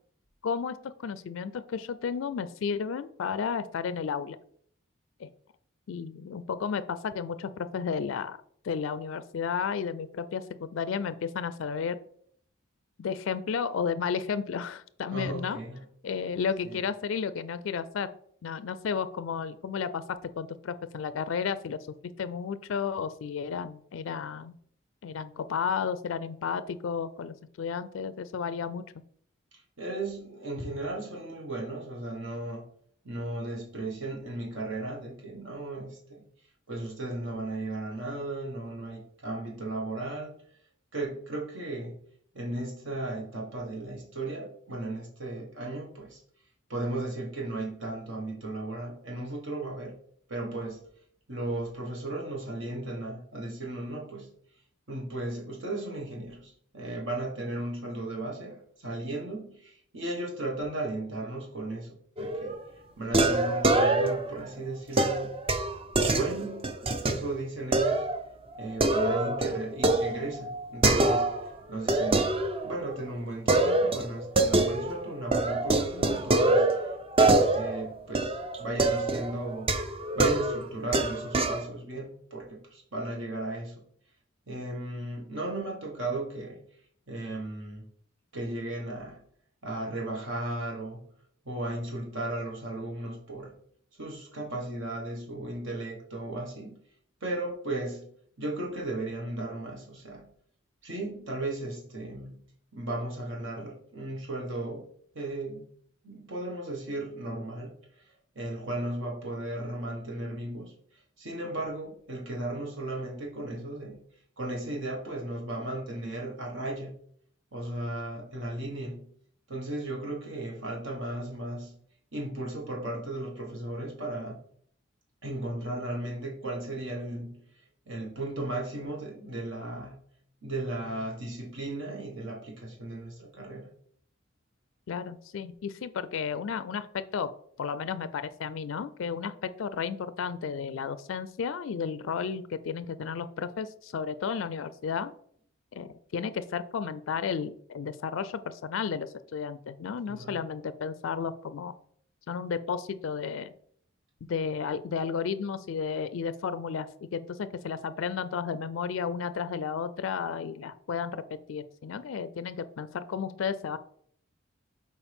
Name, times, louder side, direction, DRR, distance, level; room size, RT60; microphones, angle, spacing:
voice 1, 0.4-4.4 5.2-5.3 5.9-12.0 13.0-15.6 16.0-18.1 18.4-21.8 22.2-24.5 25.0-28.8 134.9-137.3 137.6-145.1 145.7-151.7 152.3-153.5 154.3-161.2 161.5-163.8, left 6 dB, 80° left, 14 dB, 0.4 m, -33 dB
voice 2, 15.1-15.8 16.6-16.8 29.5-32.6 33.0-36.2 36.7-40.3 40.9-42.0 42.3-46.2 46.7-49.9 50.3-50.8 51.3-54.3 54.9-62.5 63.0-65.3 66.0-68.0 68.6-71.4 71.7-72.3 72.6-79.8 80.1-83.8 84.5-86.6 87.1-87.9 88.3-89.2 89.6-91.0 91.4-93.5 93.9-96.8 97.2-98.1 98.4-100.3 100.8-102.4 102.7-104.8 105.1-105.6 106.0-114.0 114.4-116.9 117.5-119.1 119.5-121.8 122.1-124.3 125.2-127.4 127.9-129.9 130.4-133.7 150.1-150.4, right 2 dB, 70° right, -1 dB, 1.6 m, -35 dB
sound 1, 62.2-62.6 63.1-64.4 65.0-67.2 67.7-68.2 68.5-71.5 71.9-73.0 73.5-75.0 75.3-81.6, right 2 dB, 30° right, 0.6 m, -25 dB
7.1 x 4.5 x 3.5 m, 0.62 s
head